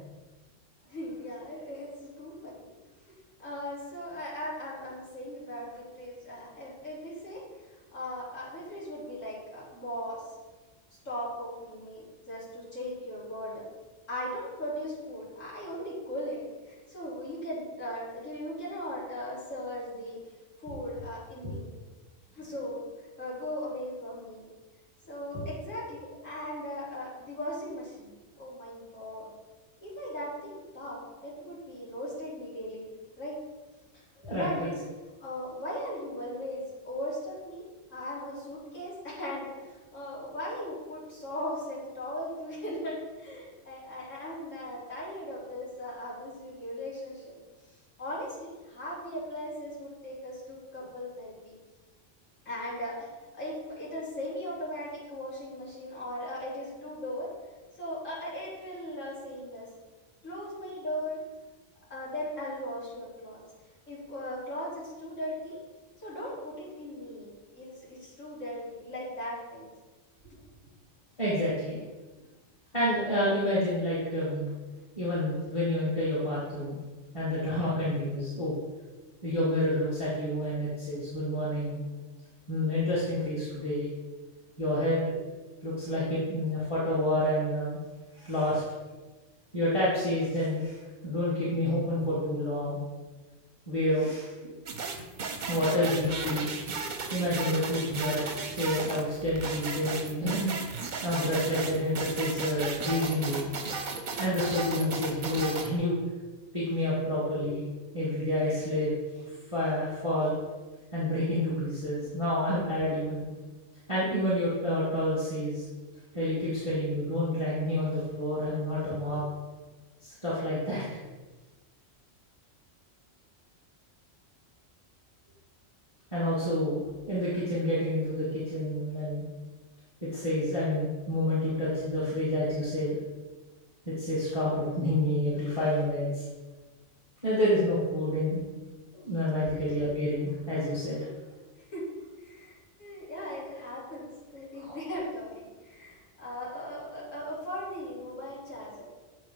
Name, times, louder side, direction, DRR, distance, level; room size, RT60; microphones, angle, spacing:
voice 1, 0.9-2.7 3.4-7.4 7.9-10.2 11.1-13.6 14.1-20.2 20.6-21.7 22.3-22.8 23.2-24.5 25.1-28.1 28.4-29.3 29.8-32.9 33.2-33.4 34.3-34.8 35.2-47.3 48.0-51.6 52.5-53.1 53.4-57.3 57.8-59.7 60.2-61.2 61.9-63.4 63.9-65.6 66.0-69.7 70.2-70.4 141.7-141.9 142.2-148.8, equal, 75° left, -7 dB, 2.4 m, -38 dB
voice 2, 34.2-34.7 71.2-71.8 72.7-74.5 75.0-76.8 77.1-78.6 79.2-81.8 82.5-83.9 84.6-85.1 85.6-87.8 88.1-88.6 89.5-90.8 91.0-92.8 93.7-94.5 95.5-96.5 97.1-100.6 101.0-103.5 104.2-106.0 106.5-107.6 107.9-110.3 110.9-113.2 113.9-115.6 116.1-119.2 120.0-120.9 126.1-129.2 130.0-133.0 133.9-136.2 137.2-138.4 138.9-141.1, left 1 dB, 25° left, -10 dB, 1.5 m, -29 dB
sound 1, 94.7-105.7, right 4 dB, 45° right, 0.7 m, -35 dB
7.6 x 3.0 x 5.3 m, 1.2 s
omnidirectional pair, 1.3 m